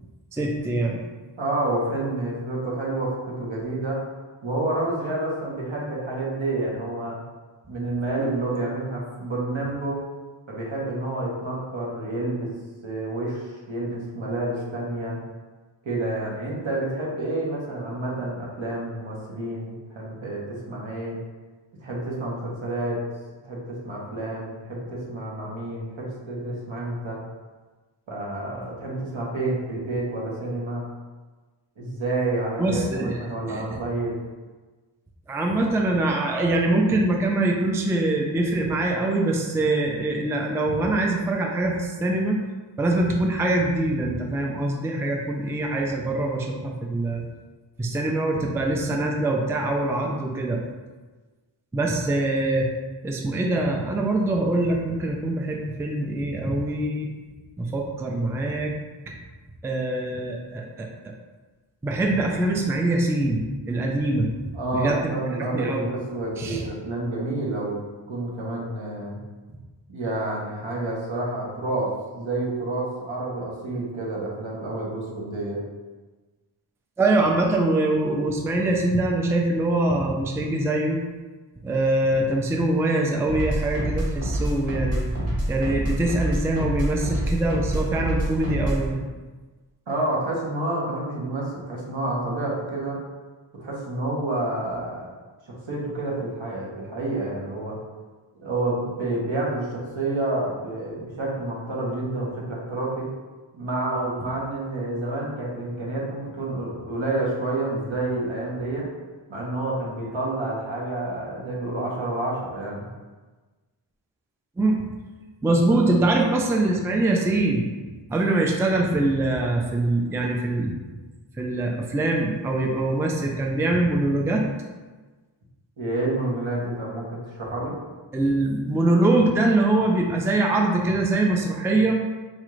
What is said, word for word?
ست يعني. اه، وفيلم فكرته حلوة، فكرته جديدة. وهو رامز جلال اصلا بيحب الحاجات دي، يعني هو من المقالب اللي هو بيعملها في برنامجه. فبيحب ان هو يتنكر، يلبس آه، وش، يلبس ملابس تانية كده. يعني انت بتحب ايه مثلا عامة؟ افلام، ممثلين، بتحب تسمع ايه؟ بتحب تسمع مسلسلات؟ بتحب تسمع افلام؟ بتحب تسمع مع مين؟ بتحب تسمع امتى؟ فتحب تسمع فين؟ في البيت ولا سينما؟ ازاي؟ على بص، فلاشة مثلا ولا على موبايل؟ عامة أنا ع- يعني ممكن المكان ما يكونش بيفرق معايا قوي، بس آه، لا- لو أنا عايز أتفرج على حاجة في السينما فلازم تكون حاجة جديدة. أنت فاهم قصدي؟ حاجة تكون إيه، عايز أجرب أشوفها في ال- في السينما، وتبقى لسه نازلة وبتاع أول عرض وكده. بس آه، اسمه إيه ده، أنا برضه هقول لك ممكن أكون بحب فيلم إيه قوي. أفكر معاك. أه أه بحب أفلام إسماعيل ياسين القديمة، اه، بجد افلام الابيض بتضحكني قوي. والاسود دي افلام جميلة، وبتكون كمان آه، يعني حاجة الصراحة تراث، زي تراث عربي اصيل كده، الافلام الابيض والاسود دي. ايوه عامة، و- و- واسماعيل ياسين ده انا شايف اللي هو مش هيجي زيه. آه تمثيله مميز قوي، حاجة كده تحسه يعني. يعني بتسأل ازاي هو بيمثل كده، بس هو فعلا كوميدي قوي. اه، تحس ان هو كمان مش بيمثل، تحس ان هو على طبيعته كده. وتحس ان هو شخصيته كده في الحقيقة، في الحقيقة يعني هو هو بي- بيعمل الشخصية ب- بشكل محترف جدا وبشكل احترافي. مع مع ان زمان كانت الامكانيات ممكن تكون قليلة شوية، مش زي الايام دي. مع ان هو كان بيطلع الحاجة زي ما بيقولوا عشرة على عشرة يعني. مم. مظبوط. انت عارف اصلا ان اسماعيل ياسين قبل ما يشتغل في ال في ال يعني في ال في الافلام او يبقى ممثل كان بيعمل مونولوجات. ايه المونوجرافات دي؟ طب ممكن تشرحها لي؟ المونولوج ده اللي هو بيبقى زي عرض كده، زي مسرحية.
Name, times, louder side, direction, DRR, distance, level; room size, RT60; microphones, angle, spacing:
voice 1, 0.3-1.0 32.6-33.8 35.3-42.4 42.8-47.2 47.8-50.6 51.7-52.7 53.0-57.1 57.6-58.7 59.1-59.2 59.6-60.9 61.8-64.3 64.7-65.2 65.5-65.9 66.4-66.6 77.0-81.0 81.6-85.1 85.5-89.1 114.6-114.8 115.4-117.7 118.1-120.7 121.4-124.5 128.1-131.9, right 2 dB, 5° right, 1 dB, 0.3 m, -23 dB
voice 2, 1.4-4.0 4.4-7.2 7.7-10.0 10.5-12.5 12.8-15.2 15.8-21.1 21.8-23.0 23.4-27.2 28.1-30.9 31.8-34.2 64.5-67.8 68.1-69.2 69.9-75.6 89.9-93.0 93.6-95.1 95.5-97.8 98.3-103.1 103.5-108.9 109.3-112.9 125.8-127.7, right 2 dB, 75° right, -4 dB, 1.1 m, -29 dB
sound 1, 83.3-88.9, right 1 dB, 50° right, 1.3 m, -27 dB
4.1 x 2.4 x 3.1 m, 1.3 s
wide cardioid pair, 75°, 47 cm